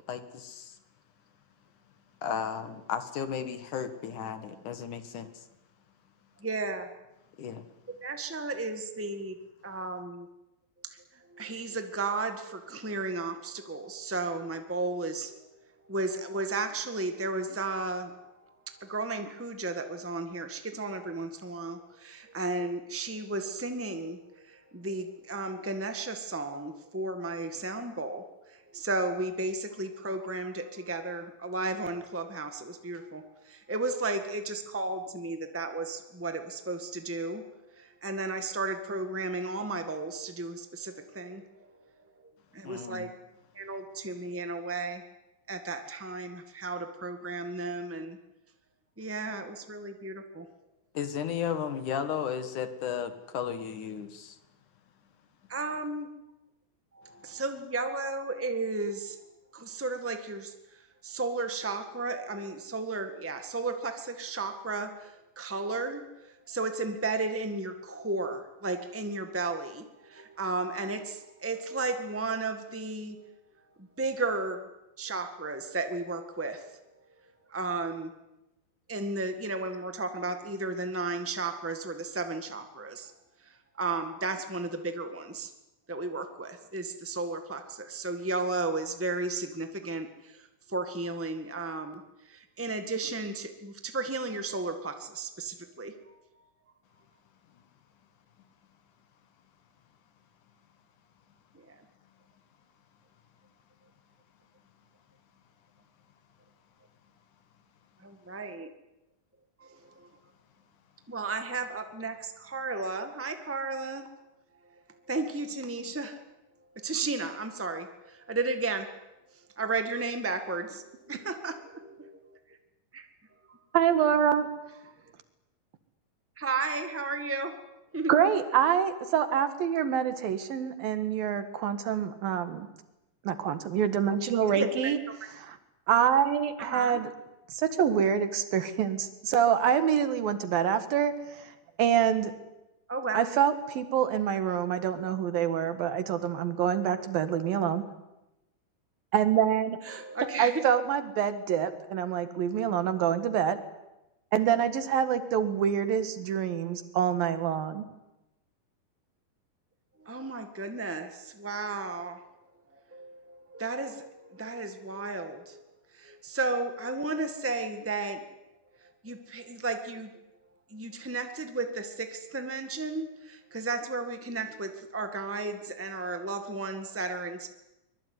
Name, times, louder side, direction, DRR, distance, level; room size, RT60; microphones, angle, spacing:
voice 1, 0.1-0.8 2.2-5.4 7.4-7.7 42.6-43.1 50.9-54.4, left 8 dB, 65° left, 10 dB, 3.0 m, -34 dB
voice 2, 6.4-6.9 8.0-9.3 9.6-10.3 11.4-15.4 15.9-18.3 18.8-24.2 24.5-28.2 28.7-41.4 42.5-43.1 43.5-45.0 45.5-48.2 49.0-50.5 55.5-56.1 56.9-59.2 59.5-60.5 61.0-65.1 65.4-66.0 66.5-73.2 74.0-74.6 75.0-76.6 77.5-78.1 78.9-83.1 83.8-85.5 85.9-90.1 90.7-92.0 92.6-95.9 101.7-101.8 108.0-108.7 109.6-109.7 111.1-114.1 115.1-116.2 116.7-118.9 119.6-122.2 122.9-123.0 126.4-127.5 127.9-128.1 134.5-134.9 136.6-137.0 142.9-143.2 149.8-150.6 160.0-162.2 162.9-165.6 166.0-168.2 169.0-170.2 170.7-177.5, right 3 dB, 20° right, 7 dB, 0.3 m, -34 dB
voice 3, 123.7-124.5 128.1-132.7 133.3-135.0 135.4-135.6 135.9-137.1 137.5-141.5 141.8-142.3 143.1-147.8 149.1-149.8 150.4-153.6 154.3-157.8, right 9 dB, 90° right, 10 dB, 3.5 m, -26 dB
24.0 x 22.0 x 9.6 m, 0.94 s
omnidirectional pair, 4.0 m